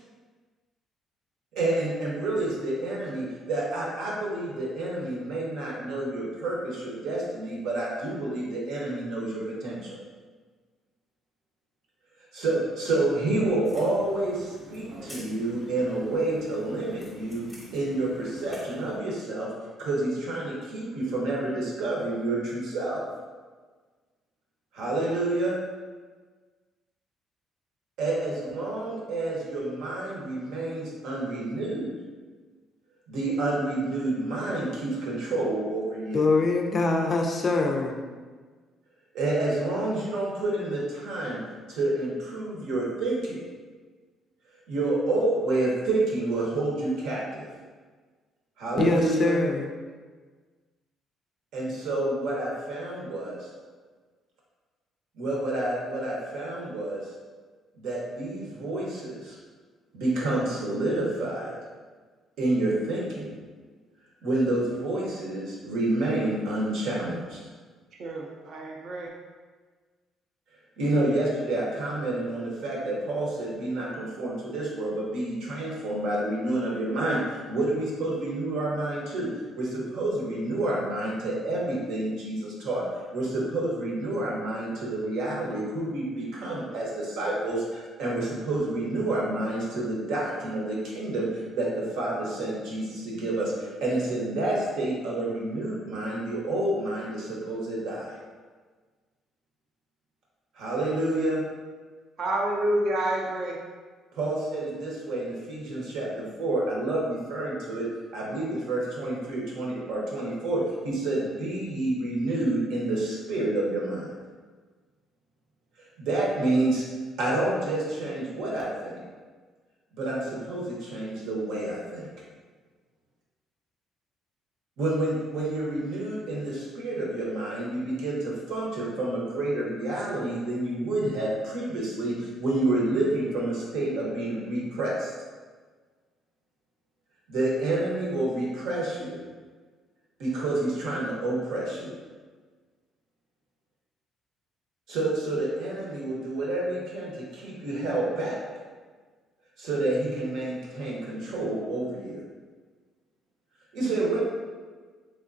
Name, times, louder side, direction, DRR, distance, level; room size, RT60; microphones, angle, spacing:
voice 1, 1.5-10.0 12.3-17.4 17.7-19.5 19.8-23.0 24.7-25.6 28.0-31.9 33.1-36.2 39.1-41.4 41.7-43.4 44.7-47.5 48.6-49.4 51.5-53.4 55.2-57.0 57.8-59.4 59.9-61.5 62.4-63.3 64.2-67.4 70.8-82.8 83.1-98.1 100.5-101.4 104.1-107.9 108.1-114.1 115.8-116.8 117.2-119.0 119.9-122.1 124.8-135.1 137.3-139.2 140.2-141.9 144.9-148.5 149.6-152.2 153.7-154.2, right 2 dB, 80° right, -3 dB, 1.0 m, -29 dB
sound 1, 13.7-19.0, right 1 dB, ahead, 0.7 m, -46 dB
voice 2, 14.9-15.4 68.0-69.1 102.2-103.6, right 1 dB, 50° right, -1 dB, 0.5 m, -29 dB
voice 3, 36.1-38.0 48.8-49.7, left 3 dB, 30° left, 2 dB, 0.3 m, -24 dB
3.6 x 3.3 x 2.6 m, 1.4 s
cardioid pair, 160°, 0 cm